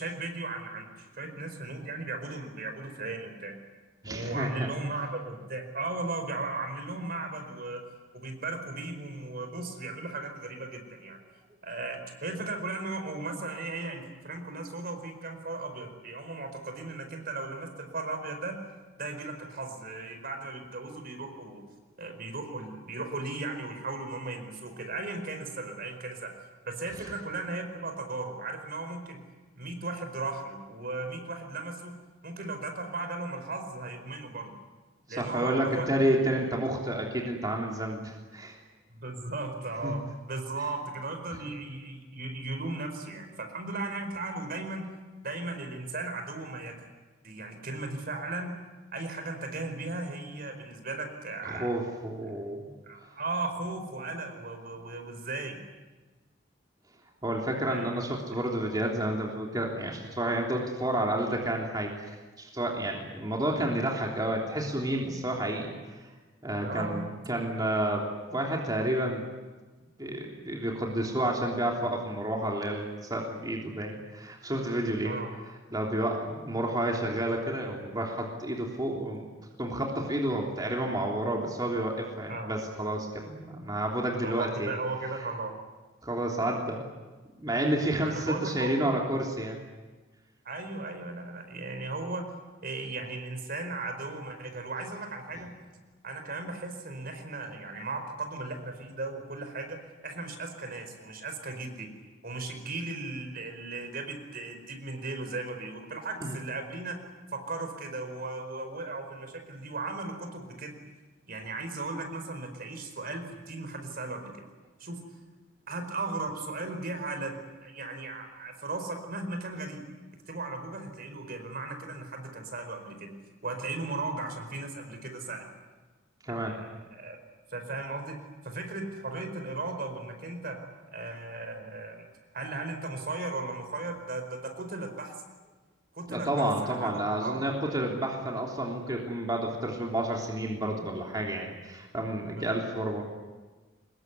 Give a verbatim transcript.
شايف فيديو عن عن شويه ناس هنود يعني بيعبدوا بيعبدوا فئران وبتاع، وعاملين لهم معبد وبتاع. اه والله بيع- عاملين لهم معبد و- وبيتباركوا بيهم، وبص بيعملوا حاجات غريبه جدا يعني. آه هي الفكره كلها ان هو مثلا ايه هي الفئران كلها سودا وفي كام فار ابيض، يعني هم معتقدين انك انت لو لمست الفار الابيض ده ده يجي لك الحظ. آه، بعد ما بيتجوزوا بيروحوا آه، بيروحوا بيروحوا ليه يعني، ويحاولوا ان هم يلمسوه كده، ايا كان السبب ايا كان السبب. بس هي الفكره كلها ان هي بتبقى تجارب. عارف ان هو ممكن مية واحد راح له و100 واحد لمسه، ممكن لو تلاتة أربعة جالهم الحظ هيؤمنوا برضه، لأن صح، هو يقول لك هو التاني التاني انت مخطئ، اكيد انت عامل ذنب. بالظبط. اه بالظبط كده، يفضل ي- ي- ي- يلوم نفسه يعني. فالحمد لله على نعمة العقل. ودايما دايما الإنسان عدو ما يجهل. دي يعني الكلمة دي فعلا أي حاجة أنت جاهل بيها هي بالنسبة لك اه خوف و... آه، خوف وقلق و- و- و- وإزاي. هو الفكرة إن أنا فاهم؟ شفت برضه فيديوهات زي ما أنت بتقول كده، يعني شفت واحد عنده انتفاضة على الأقل ده كان حي. شفت واحد- يعني الموضوع كان بيضحك أوي، تحسه ميم بس هو حقيقي. آه اه كان اه كان آه واحد تقريبا بي- بي- بيقدسوه عشان بيعرف يوقف المروحة اللي هي السقف بإيده باين. شفت فيديو ليه، اه لو بيوقف المروحة وهي شغالة كده، يقوم رايح حاطط إيده فوق، وتقوم خابطة في إيده تقريبا معوراه، بس هو بيوقفها يعني. اه بس خلاص كده، أنا هعبدك هو كده دلوقتي. هو كده خلاص. خلاص عدى، مع ان في خمسة ستة بص شايلينه على كرسي يعني. ايوه ايوه، لا لا يعني هو إيه، يعني الانسان عدو ما يجهل. وعايز اقول لك على حاجه، انا كمان بحس ان احنا يعني مع التقدم اللي احنا فيه ده وكل حاجه، احنا مش اذكى ناس ومش اذكى جيل دي، ومش الجيل ال- اللي جاب الد- الديب من ديله زي ما بيقول. بالعكس، اللي قبلينا فكروا في كده و- ووقعوا في المشاكل دي وعملوا كتب بكده. يعني عايز اقول لك مثلا ما تلاقيش سؤال في الدين محدش سأله قبل كده. شوف، هات اغرب سؤال جه على يعني ع- في راسك مهما كان غريب، اكتبه على جوجل هتلاقي له اجابه، معنى كده ان حد كان ساله قبل كده، وهتلاقي له مراجع عشان في ناس قبل كده سالوا. كمان. آه، فا- فاهم قصدي؟ ففكره حريه الاراده وانك انت آه، هل هل انت مسير ولا مخير، ده ده, ده قتلت بحثا، لا قتلت طبعا بحثا طبعا، على ده اظن هي اه قتلت بحثا اصلا، ممكن يكون من بعد فترة شوف بعشر سنين برضه ولا حاجة يعني. من ألف وربع.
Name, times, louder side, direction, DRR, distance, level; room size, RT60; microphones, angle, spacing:
voice 1, 0.0-3.5 4.1-7.8 8.1-11.2 11.6-18.6 19.0-21.6 22.0-26.3 26.6-29.2 29.6-31.9 32.2-34.5 35.1-35.9 38.9-40.0 40.3-44.8 45.2-46.9 47.2-48.5 48.9-51.7 52.8-55.6 57.7-58.0 66.6-67.1 75.0-75.3 82.3-82.5 84.2-85.5 87.4-87.6 88.0-89.1 90.4-92.2 92.6-95.5 96.0-99.8 100.0-101.9 102.2-107.0 107.3-110.7 111.3-114.4 114.8-115.0 115.7-119.8 120.3-123.1 123.4-125.5 126.3-127.2 127.5-128.2 128.4-130.6 130.9-132.1 132.3-135.1 135.9-137.5 142.4-142.5, right 3 dB, 50° right, 6 dB, 4.7 m, -36 dB
voice 2, 4.0-4.7 35.2-38.6 39.8-40.0 51.4-52.7 57.2-66.0 66.4-69.3 70.0-75.2 75.7-79.2 79.6-84.7 86.0-86.8 87.4-89.6 106.2-106.3 126.2-126.5 136.1-143.0, right 1 dB, 20° right, -1 dB, 3.3 m, -30 dB
24.5 x 21.5 x 9.7 m, 1.3 s
head